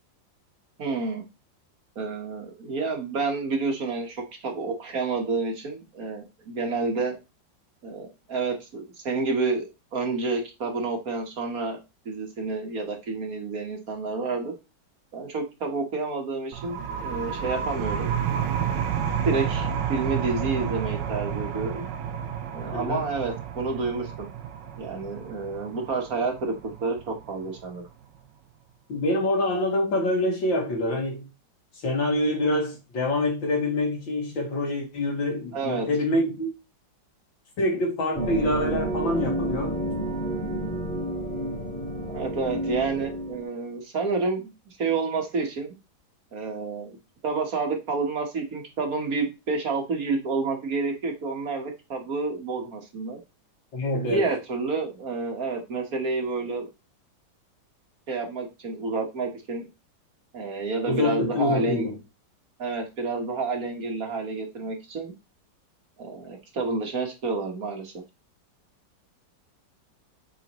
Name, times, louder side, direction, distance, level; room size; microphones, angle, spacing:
voice 1, 0.8-1.2 2.0-7.2 7.8-11.8 12.1-14.5 15.1-18.1 19.3-21.9 22.5-24.3 24.8-27.8 35.5-35.9 42.1-44.5 44.8-45.7 46.3-47.0 47.2-53.2 54.0-56.7 58.1-59.7 60.3-61.9 62.6-65.1 66.0-67.9, right 4 dB, 50° right, 1.7 m, -29 dB
sound 1, 16.5-27.9, right 8 dB, 70° right, 1.4 m, -31 dB
voice 2, 22.7-23.1 28.9-31.3 31.8-36.5 37.6-39.8 53.7-54.3 60.9-62.0, left 1 dB, 80° left, 3.1 m, -26 dB
sound 2, 38.1-43.4, right 1 dB, 5° left, 2.2 m, -30 dB
8.3 x 5.0 x 3.0 m
omnidirectional pair, 2.1 m